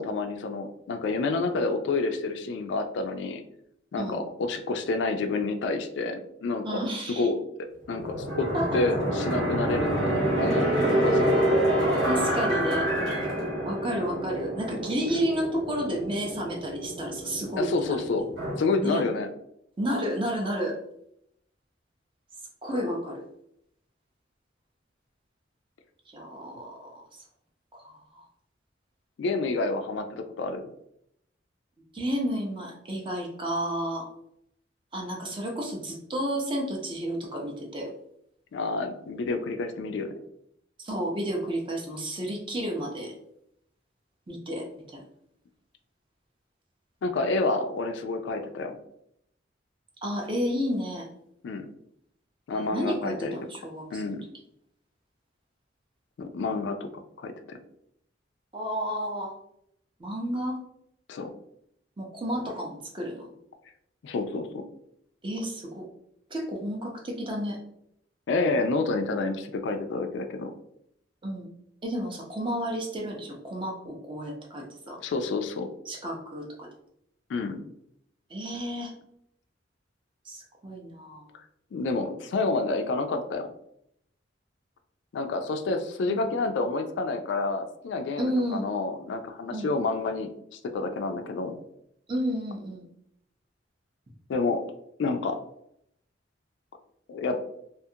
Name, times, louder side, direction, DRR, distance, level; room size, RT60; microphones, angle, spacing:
voice 1, 0.0-3.4 3.9-6.7 7.1-7.4 7.9-10.7 11.0-11.2 15.1-15.2 17.6-18.3 18.6-19.3 29.2-30.7 38.5-40.1 47.0-48.8 51.4-51.7 52.5-53.4 53.9-54.2 56.2-56.9 57.2-57.6 61.1-61.3 64.0-64.6 68.3-70.5 75.0-75.7 77.3-77.6 81.7-83.5 85.1-91.6 94.3-94.6 95.0-95.4 97.1-97.4, left 3 dB, 65° left, 7 dB, 0.3 m, -29 dB
voice 2, 6.6-7.3 8.5-8.8 12.1-12.9 13.6-18.1 18.8-19.0 19.8-20.8 22.6-23.2 26.1-26.9 27.8-27.9 31.9-34.1 34.9-37.9 40.8-43.1 44.3-45.0 50.0-51.0 52.5-54.2 58.5-59.3 60.0-60.6 62.0-63.3 65.2-65.9 66.3-67.6 71.2-71.5 71.8-75.0 75.9-76.7 78.3-78.9 80.3-81.3 86.1-86.2 88.2-88.7 89.5-89.7 92.1-92.8, equal, 25° right, 0 dB, 0.5 m, -31 dB
sound 1, 7.9-18.6, right 1 dB, 90° right, 1.0 m, -27 dB
2.4 x 2.4 x 2.7 m, 0.75 s
head